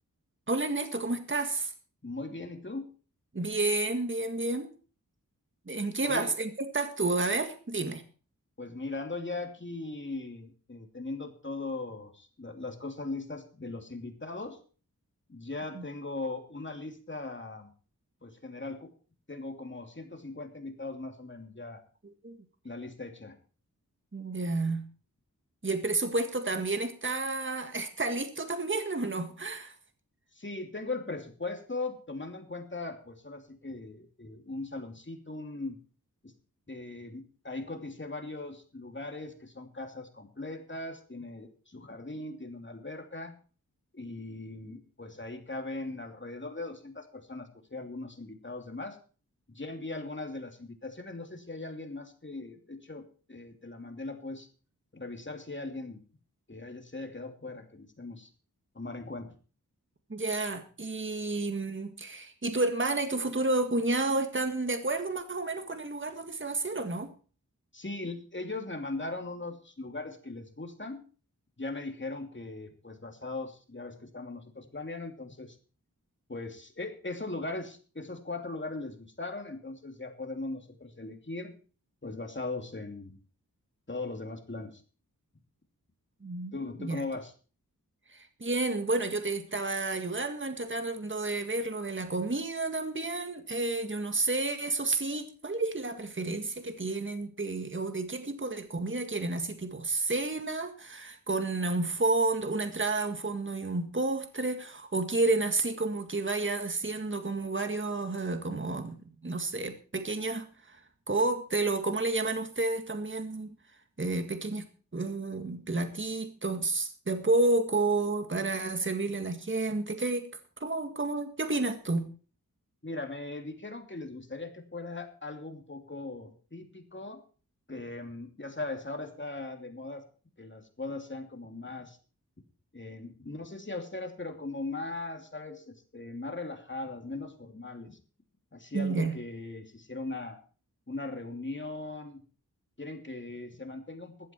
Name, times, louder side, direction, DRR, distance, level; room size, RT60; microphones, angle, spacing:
voice 1, 0.5-1.7 3.3-4.7 5.7-8.0 15.8-15.9 22.0-22.4 24.1-24.9 25.6-29.7 60.1-67.1 86.2-87.0 88.1-109.0 109.2-110.8 111.1-113.5 114.0-114.7 114.9-120.3 120.6-122.1 138.7-139.1, right 2 dB, 35° right, 7 dB, 1.8 m, -30 dB
voice 2, 2.0-2.9 6.0-6.3 8.6-14.6 15.3-17.7 18.2-18.9 19.3-21.8 22.6-23.3 30.3-35.8 36.2-36.3 36.7-43.3 43.9-49.0 49.5-54.5 54.9-56.0 56.5-58.3 58.7-59.3 67.7-71.0 71.6-75.6 76.3-81.5 82.0-83.2 83.9-84.8 86.5-87.3 122.8-127.2 127.7-130.0 130.4-132.0 132.7-138.0 138.5-140.4 140.9-142.2 142.8-144.3, left 2 dB, 35° left, 4 dB, 2.8 m, -39 dB
15.0 x 12.5 x 4.5 m, 0.39 s
wide cardioid pair, 55°, 35 cm